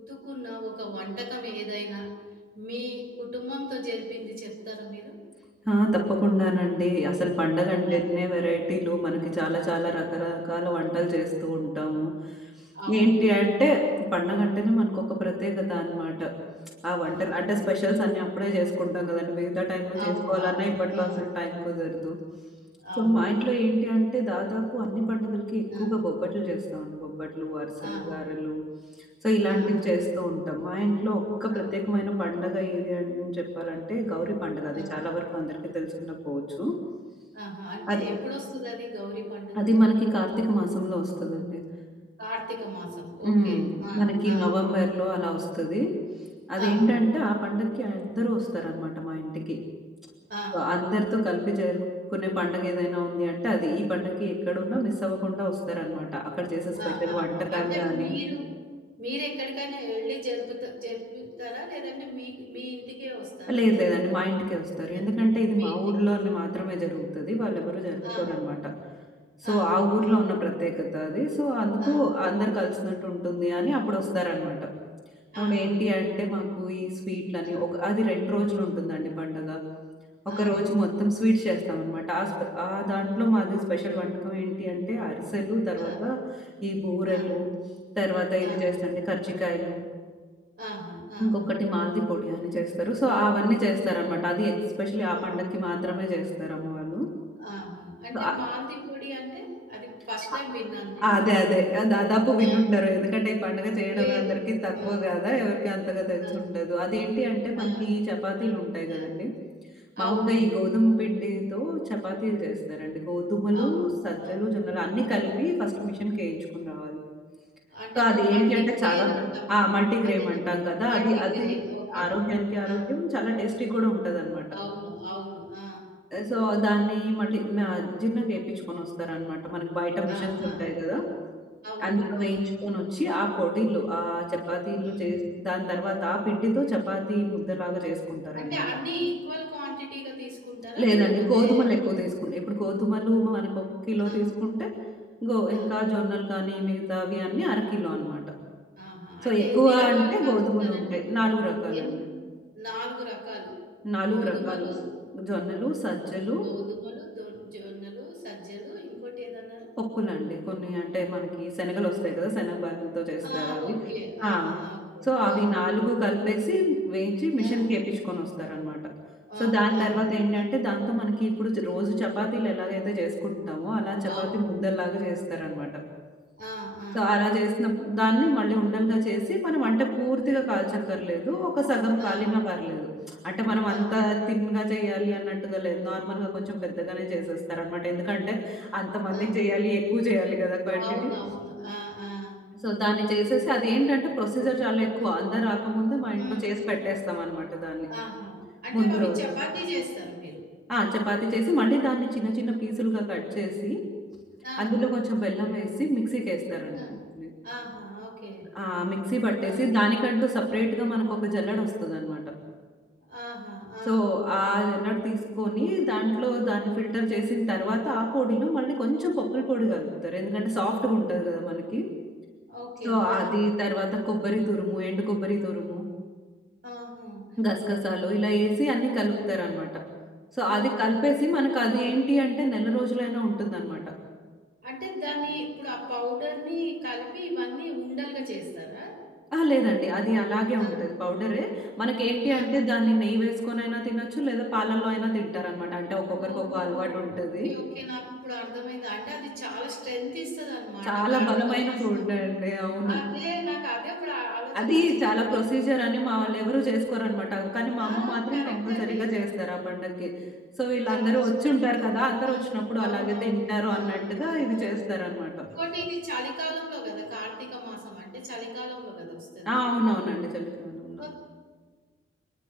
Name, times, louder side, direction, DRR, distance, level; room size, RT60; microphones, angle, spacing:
voice 1, 0.1-2.1 2.6-5.2 7.9-8.1 12.7-13.2 17.0-17.4 19.9-21.3 22.8-23.3 25.7-26.0 27.8-28.3 29.5-29.9 31.5-31.7 34.7-34.9 37.3-39.7 42.2-44.6 46.5-47.0 50.3-50.8 56.7-58.5 59.0-63.9 64.9-65.1 65.5-65.8 68.0-68.5 69.4-70.2 71.8-72.2 75.3-75.9 77.4-77.6 80.3-80.8 85.8-86.0 87.0-87.4 88.4-88.8 90.6-91.6 95.1-95.4 97.4-101.3 102.3-102.6 103.9-105.1 106.2-106.4 107.5-107.9 108.3-108.6 108.9-109.1 110.0-110.5 110.8-110.9 113.5-114.4 117.7-119.7 120.0-120.4 120.8-122.1 122.6-122.9 124.5-126.0 130.1-130.7 131.6-132.5 134.8-135.1 138.3-141.7 144.0-144.3 145.5-145.7 148.8-151.0 151.7-152.0 152.5-153.6 153.9-154.9 156.4-159.7 163.2-165.7 167.4-167.7 169.3-170.5 174.0-174.6 176.4-177.1 182.0-182.3 183.6-184.0 189.1-189.3 190.7-192.5 195.0-195.1 196.1-196.6 197.9-200.5 204.4-204.8 206.7-207.0 207.4-208.5 209.4-209.7 213.1-214.1 216.6-216.8 222.5-223.5 226.6-227.4 230.5-231.0 234.6-239.0 240.5-240.8 242.3-242.7 246.1-252.3 252.8-255.8 257.8-259.1 260.9-261.9 262.2-264.8 265.4-269.7 271.0-271.2, equal, 50° right, 3 dB, 5.2 m, -36 dB
voice 2, 5.6-12.4 12.9-16.3 16.8-22.2 23.0-28.6 29.2-36.7 37.9-38.1 39.5-41.6 43.2-45.9 46.5-49.6 50.5-51.8 52.1-58.2 63.5-68.7 69.4-74.7 75.4-79.6 80.2-86.2 86.6-87.5 88.0-89.8 91.2-97.1 98.1-98.4 101.0-109.3 110.0-117.0 117.9-119.1 119.5-121.5 121.9-124.5 126.1-131.0 131.8-138.6 140.8-144.7 145.2-148.2 149.2-152.1 153.8-154.7 155.1-156.4 159.8-163.7 164.2-164.5 165.0-168.8 169.4-175.7 176.9-191.1 192.6-197.9 198.7-199.2 200.7-203.8 204.6-207.3 208.5-212.2 213.9-221.9 222.8-225.9 227.4-229.7 230.3-233.8 239.3-247.5 250.9-253.0 254.5-260.3 260.6-265.4 269.4-271.0, equal, ahead, -2 dB, 2.9 m, -26 dB
28.0 x 11.0 x 9.5 m, 1.5 s
head